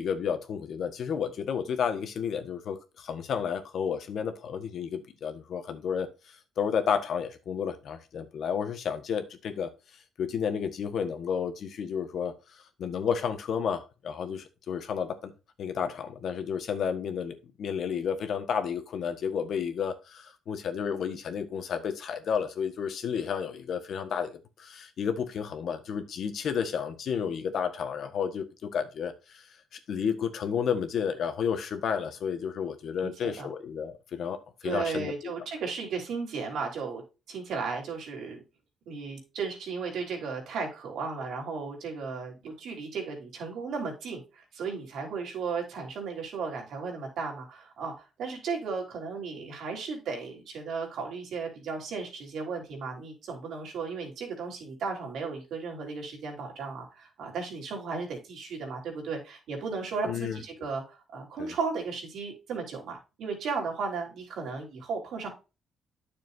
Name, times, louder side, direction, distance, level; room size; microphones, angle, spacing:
voice 1, 0.0-9.7 10.2-15.3 15.6-29.5 29.9-35.3 60.1-60.4 61.4-61.6, left 7 dB, 65° left, 1.4 m, -31 dB
voice 2, 33.0-33.5 34.6-38.4 38.9-65.3, right 5 dB, 75° right, 3.6 m, -35 dB
9.7 x 6.8 x 2.7 m
cardioid pair, 90°, 0 cm